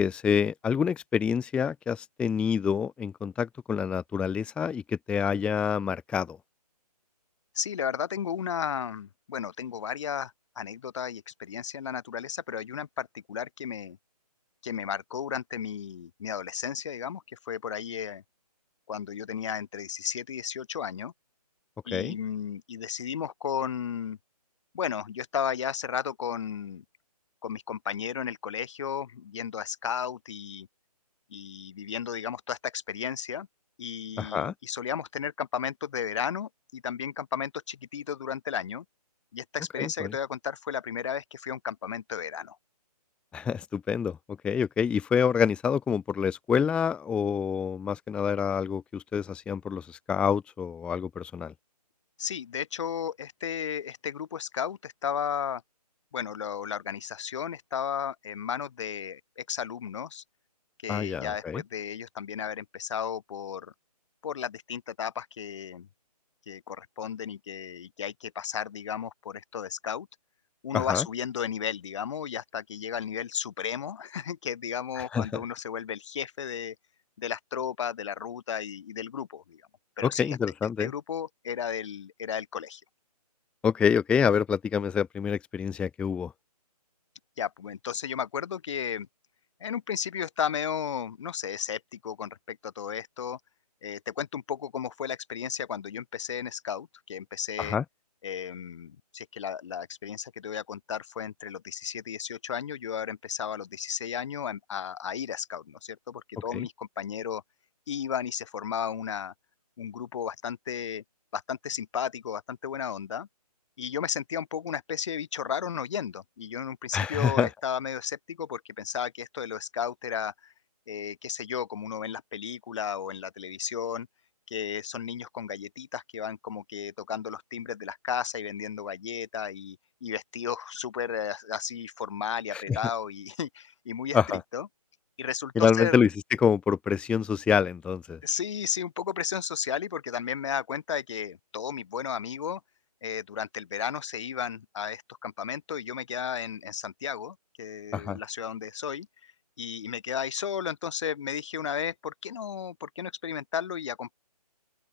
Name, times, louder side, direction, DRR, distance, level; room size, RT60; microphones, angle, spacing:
voice 1, 0.0-6.4 21.9-22.1 34.2-34.5 39.8-40.1 43.3-44.2 44.4-51.5 60.9-61.6 70.7-71.1 75.0-75.4 80.0-80.9 83.6-86.3 97.6-97.8 106.5-106.7 116.9-117.5 132.5-132.8 134.1-134.4 135.6-136.1 136.4-138.2 147.9-148.2, left 7 dB, 5° left, 0.7 m, -27 dB
voice 2, 7.5-14.0 14.6-18.2 18.9-21.1 21.9-24.2 24.7-26.8 27.4-30.7 31.3-33.5 33.8-38.8 39.3-42.6 52.2-55.6 56.1-60.2 60.8-63.7 64.2-65.9 66.5-70.1 70.6-76.7 77.2-79.6 80.0-80.4 80.8-82.8 87.4-89.1 89.6-93.4 93.8-97.8 98.2-107.4 107.9-109.3 109.8-111.0 111.3-113.3 113.8-120.5 120.9-124.1 124.5-134.2 134.5-134.7 135.2-136.0 138.2-142.6 143.0-149.3 149.6-154.2, left 8 dB, 45° left, 4.8 m, -34 dB
open air
figure-of-eight pair, 145°, 21 cm